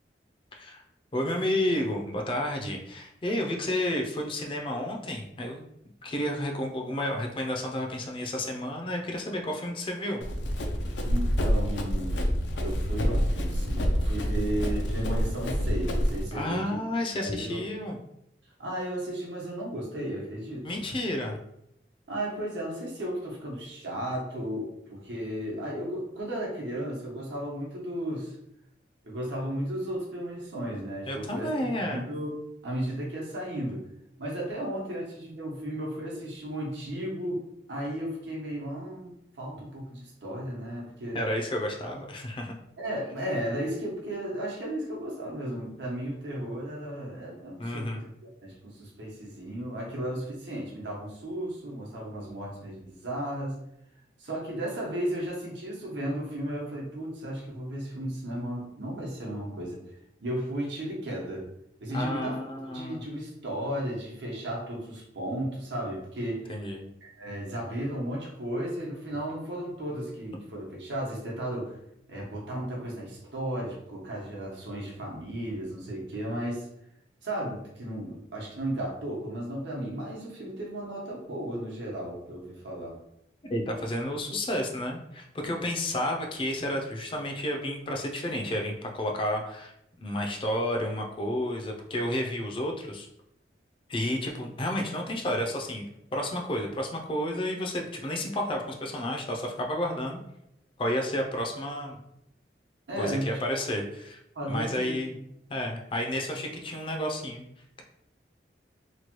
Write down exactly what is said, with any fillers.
Oi, meu amigo, boa tarde. Ei, eu vi que você foi no cinema ontem. Eu queria recom- alguma recomendação, estava pensando nisso essa semana. Eu queria saber qual filme que você viu. Então, eu fui ontem no cinema, fui ver Premonição seis, não sei se você já viu. Ah, você assistiu? Ah, eu assisti, mas eu não gostei, acredita? Mentira. Ah, pois é, não sei se eu que tô ficando chato, porque ah, eu, go- quando eu era criança, eu gostava muito dos, eu gostava muito dos outros Premonições, né? Tipo, Eu eu fui também, é. assistindo à medida que ia saindo. Mas até ontem, antes de ver o filme, eu fui assistir um antigo, aí eu fiquei meio, ah, falta um pouco de história, né? Porque Era isso que eu gostava. É, é, era isso que, porque acho que era isso que eu gostava mesmo. Pra mim, o terror era, era mesmo ser o Uhum. terror, né? Tipo, um suspensezinho, aquilo era o suficiente. Me dava um susto, mostrava umas mortes meio bizarras. Só que dessa vez eu já senti isso vendo o filme, aí eu falei, putz, acho que eu vou ver esse filme de cinema, não vai ser a mesma coisa. E eu fui tiro e queda. Eu senti muita falta de, Ah, de uma história, de fechar todos os pontos, sabe? Porque entendi. é, eles abriram um monte de coisa e no final não foram todas que, que foram fechadas. Eles tentaram é, botar muita coisa na história, tipo, colocar gerações de famílias, não sei o quê, mas sabe, que não, acho que não engatou, pelo menos não pra mim. Mas o filme teve uma nota boa no geral, que eu ouvi falar. E tá fazendo sucesso, né? Porque eu pensava que esse era justamente ia vir pra ser diferente, ia vir pra colocar uma história, uma coisa, porque eu revi os outros. E, tipo, realmente não tem história, é só assim, próxima coisa, próxima coisa, e você, tipo, nem se importava com os personagens, tá? Só ficava aguardando qual ia ser a próxima coisa que É, ia tipo, aparecer. Mas padrãozinho. aí, é, aí nesse eu achei que tinha um negocinho.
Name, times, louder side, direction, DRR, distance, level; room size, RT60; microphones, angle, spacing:
voice 1, 0.5-0.8 1.1-5.6 6.0-10.2 16.3-18.0 20.6-21.4 31.1-32.1 41.1-42.6 47.6-48.1 61.9-63.0 66.5-66.9 83.5-89.7 90.0-93.1 93.9-100.2 100.8-102.0 103.0-104.2 104.5-105.1 105.5-107.4, left 1 dB, 30° left, 1 dB, 0.4 m, -31 dB
Run, 10.2-16.2, equal, 90° left, 0.5 m, -27 dB
voice 2, 11.0-12.3 12.6-16.8 17.2-17.7 18.6-20.8 22.1-28.4 29.0-33.9 34.2-37.4 37.7-41.2 42.8-53.6 54.2-59.8 60.2-61.5 61.8-66.5 67.0-71.8 72.1-76.7 77.2-83.0 102.9-103.6 104.3-105.0, right 1 dB, 85° right, -3 dB, 0.9 m, -34 dB
3.0 x 2.2 x 2.9 m, 0.79 s
head